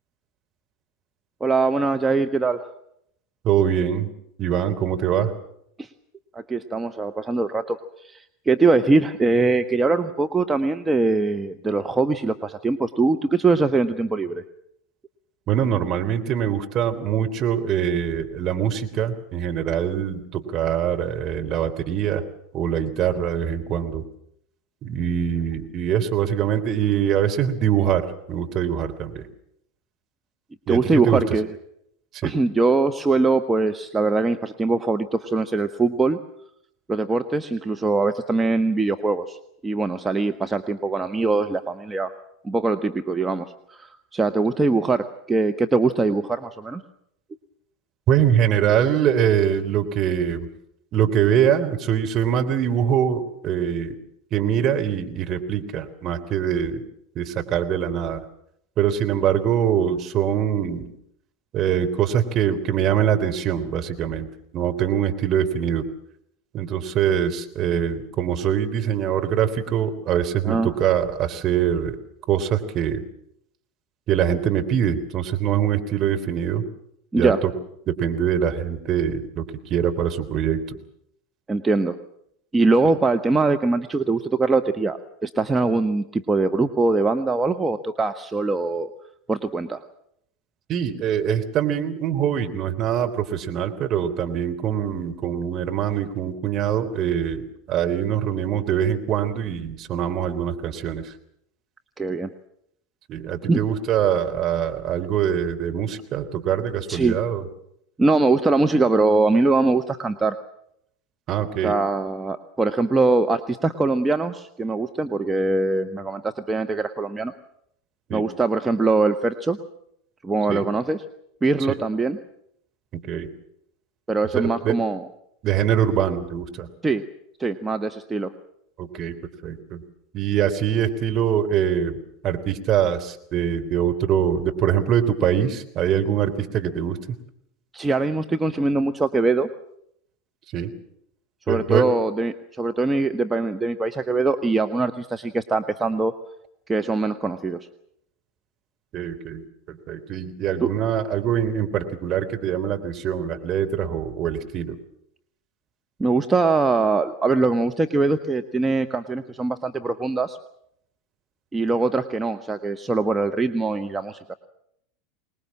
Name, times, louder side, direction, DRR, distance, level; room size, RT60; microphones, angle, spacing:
voice 1, 1.4-2.7 5.8-5.9 6.3-14.4 30.7-31.5 32.2-36.2 36.9-39.4 39.6-42.1 42.4-46.8 70.4-70.7 77.1-77.4 81.5-82.0 82.5-88.9 89.3-89.8 102.0-102.3 103.5-103.6 106.9-107.2 108.0-110.4 111.6-117.3 118.1-119.6 120.2-121.0 121.4-122.2 124.1-125.0 126.8-127.1 127.4-128.3 137.7-139.5 141.5-146.1 146.7-147.6 150.6-150.7 156.0-160.4 161.5-164.4, right 3 dB, 15° right, 6 dB, 1.4 m, -22 dB
voice 2, 3.4-4.1 4.4-5.3 15.5-22.2 22.5-24.0 24.8-29.3 30.7-31.2 32.1-32.3 48.1-50.5 50.9-54.0 54.3-56.8 57.2-58.3 58.8-60.9 61.5-65.9 66.5-72.0 72.3-73.0 74.1-76.6 77.2-77.5 77.9-80.8 90.7-101.1 103.1-107.5 111.3-111.7 118.1-118.2 120.5-120.7 121.7-121.8 122.9-123.3 124.3-124.8 125.4-126.7 128.8-129.1 129.4-129.8 130.1-137.0 140.5-140.7 141.5-141.9 148.9-154.8, right 9 dB, 40° right, 5 dB, 3.6 m, -23 dB
25.5 x 20.5 x 7.5 m, 0.73 s
figure-of-eight pair, 80°, 0 cm